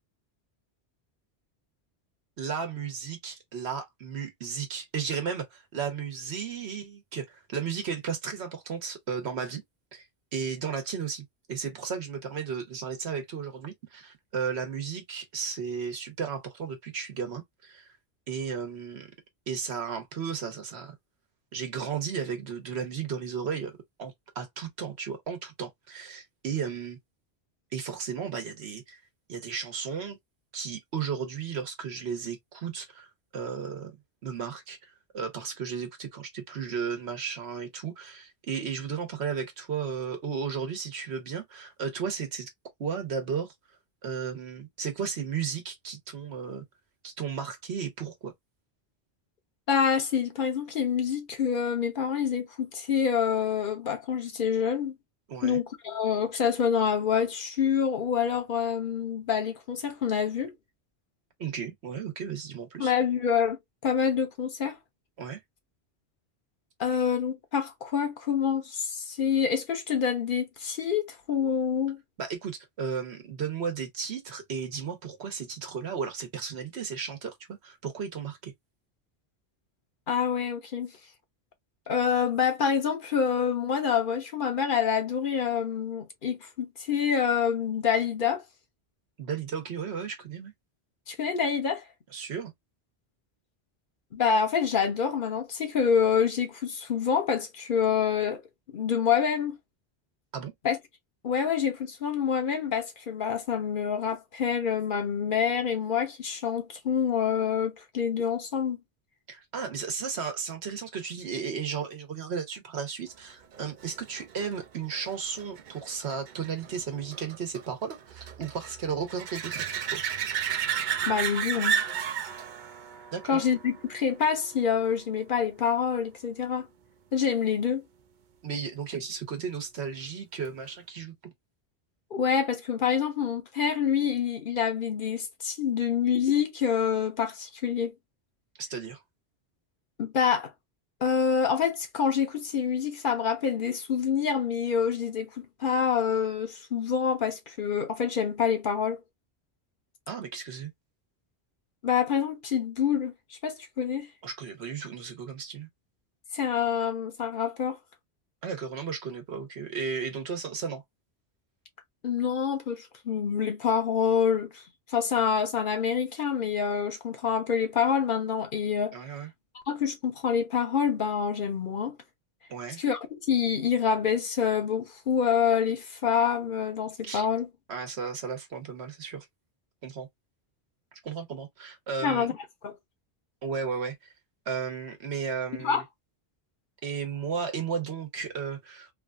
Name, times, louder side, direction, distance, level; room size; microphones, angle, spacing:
voice 1, 2.4-9.6 9.9-10.1 10.3-17.9 18.3-19.1 19.5-20.9 21.5-23.7 24.0-27.0 27.7-29.0 29.3-30.2 30.5-34.0 34.2-42.5 42.8-43.5 44.0-46.6 47.0-48.3 55.3-55.6 61.4-62.9 65.2-65.4 72.2-78.5 89.2-90.5 92.1-92.5 100.3-100.5 109.3-120.0 123.1-123.4 128.4-131.3 138.6-139.0 150.1-150.7 154.2-155.7 158.4-160.8 168.9-169.3 172.5-172.8 177.0-177.3 177.7-179.3 179.8-180.1 181.0-182.3 183.4-184.1 184.5-185.8 186.8-188.9, right 6 dB, 80° right, 1.2 m, -34 dB
voice 2, 49.7-55.0 55.4-60.5 62.8-63.6 63.8-64.8 66.8-72.0 80.1-80.9 81.9-88.4 91.1-91.8 94.1-98.4 98.7-99.6 100.6-100.8 101.2-108.8 121.1-121.8 123.3-126.7 127.1-127.8 132.1-137.9 140.0-140.5 141.0-149.0 151.8-154.1 156.3-157.8 162.0-164.6 164.9-168.9 169.7-172.0 172.8-177.5 182.0-182.3 182.6-182.8 185.6-185.8, left 7 dB, 55° left, 0.8 m, -27 dB
sound 1, 113.5-124.8 130.5-130.6, right 8 dB, 60° right, 0.6 m, -33 dB
3.1 x 2.3 x 2.4 m
omnidirectional pair, 1.1 m